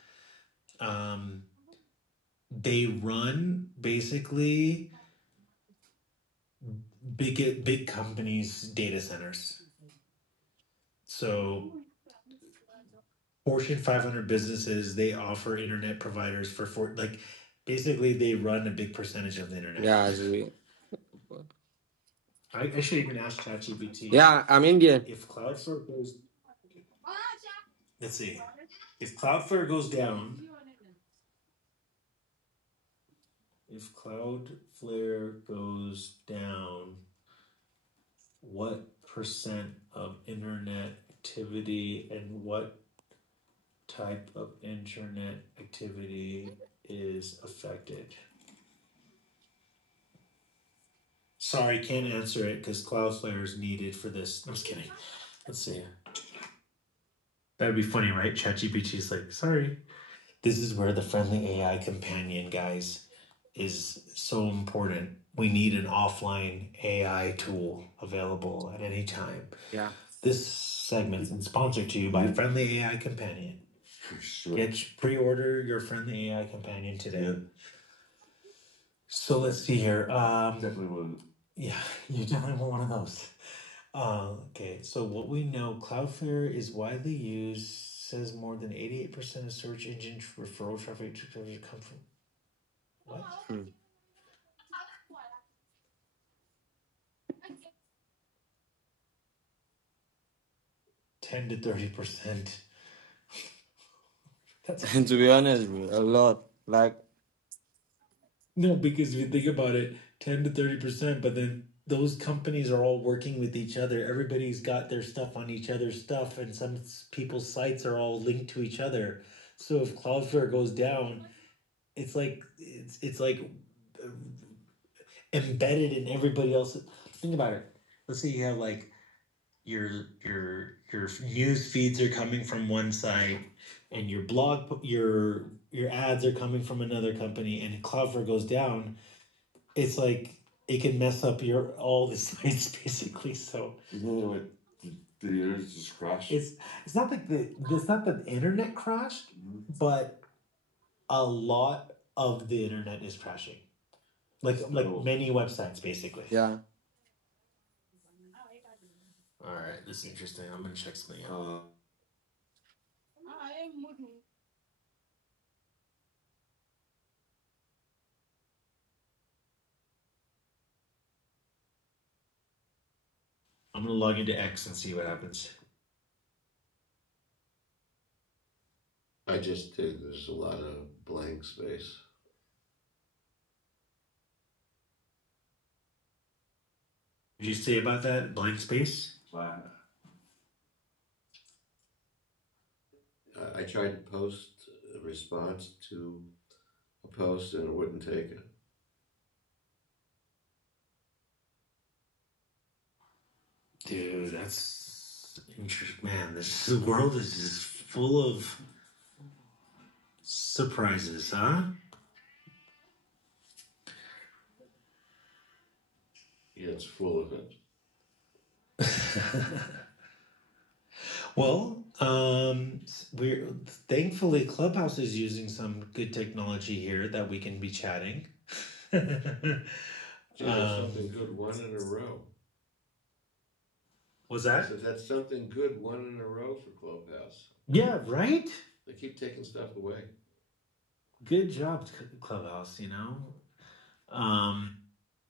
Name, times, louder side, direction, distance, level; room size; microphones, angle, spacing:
voice 1, 0.8-1.4 2.5-4.8 6.6-9.6 11.1-11.6 13.5-20.3 22.5-24.2 25.4-26.1 28.0-28.4 29.0-30.4 33.7-37.0 38.4-38.8 39.1-40.9 41.2-42.7 43.9-46.5 46.9-48.2 51.4-56.5 57.6-63.2 63.5-73.5 73.9-77.7 79.1-81.2 81.6-92.0 93.1-93.2 94.7-95.0 101.2-103.6 104.6-105.0 108.6-111.6 111.9-121.4 122.0-123.6 124.0-124.5 125.1-127.6 128.1-128.8 129.7-139.2 139.8-140.2 140.7-144.5 144.8-150.1 151.1-151.8 152.2-153.6 154.4-156.4 159.4-161.6 173.7-175.5 187.4-189.8 203.8-208.7 209.2-209.3 209.8-209.9 210.2-211.7 213.9-214.3 218.8-220.1 220.9-230.8 234.3-234.7 237.7-238.6 241.2-243.8 244.1-244.7, left 2 dB, 30° left, 1.2 m, -32 dB
voice 2, 19.8-20.5 21.3-21.4 24.1-25.0 27.1-27.6 28.4-28.5 54.6-54.7 69.7-69.9 93.2-93.7 95.2-95.3 104.8-106.4 106.7-106.9 156.3-156.6 163.2-163.9, right 6 dB, 45° right, 0.3 m, -23 dB
voice 3, 179.3-182.0 193.3-196.2 197.1-198.4 216.6-217.4 230.4-232.2 234.7-237.4 238.9-240.0, left 1 dB, 70° left, 2.5 m, -36 dB
7.7 x 5.1 x 7.0 m
head